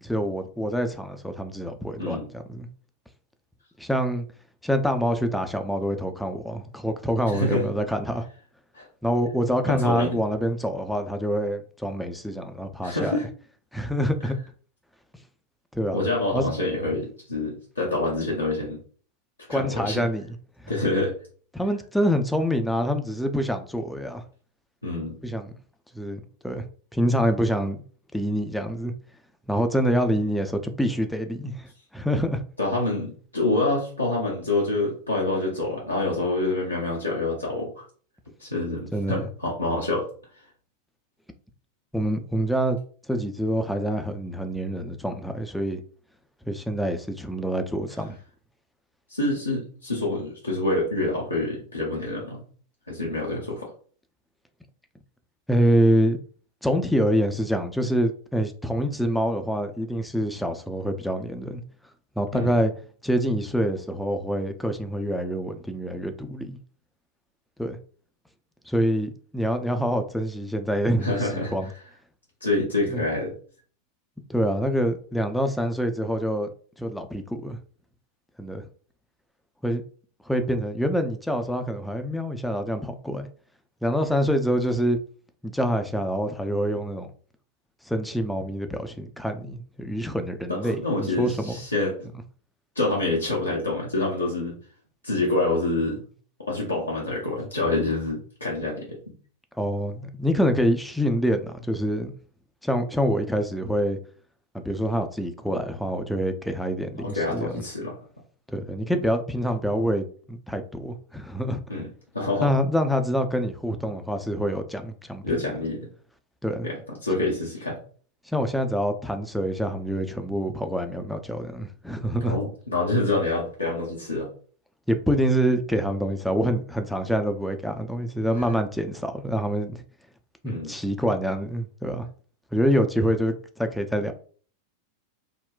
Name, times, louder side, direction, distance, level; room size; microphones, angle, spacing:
voice 1, 0.0-2.7 3.8-4.3 4.6-8.3 9.0-13.2 13.7-14.4 15.7-16.0 16.3-16.4 19.5-20.2 21.5-24.2 25.2-25.5 25.9-26.6 26.9-27.8 28.1-28.9 29.5-32.4 38.9-39.3 41.9-42.8 43.1-45.8 46.5-48.2 55.5-56.2 56.6-61.6 62.2-62.7 63.0-66.6 67.6-67.8 68.7-71.7 72.9-73.0 74.3-76.5 76.8-77.6 78.4-78.6 79.6-79.8 80.3-83.3 83.8-85.0 85.4-87.1 87.9-91.6 99.6-102.1 102.6-104.0 104.6-107.5 108.5-111.6 112.4-115.5 116.4-116.7 118.3-122.3 124.9-129.8 130.4-132.1 132.5-134.1, equal, ahead, 0.4 m, -26 dB
voice 2, 2.0-2.3 7.3-7.7 8.7-8.9 9.7-10.2 12.8-13.3 15.9-18.8 19.5-20.1 20.7-21.2 24.8-25.2 32.6-37.8 38.4-40.1 49.1-52.4 52.9-53.7 62.3-62.6 71.0-71.5 72.4-73.3 90.5-91.9 92.8-94.6 95.0-96.1 96.4-99.0 107.0-108.0 111.7-111.9 112.1-112.5 115.2-115.9 116.6-117.8 122.2-124.3 128.3-128.4 130.4-130.8, left 2 dB, 80° left, 0.8 m, -27 dB
3.7 x 2.1 x 2.3 m
figure-of-eight pair, 90°, 0 cm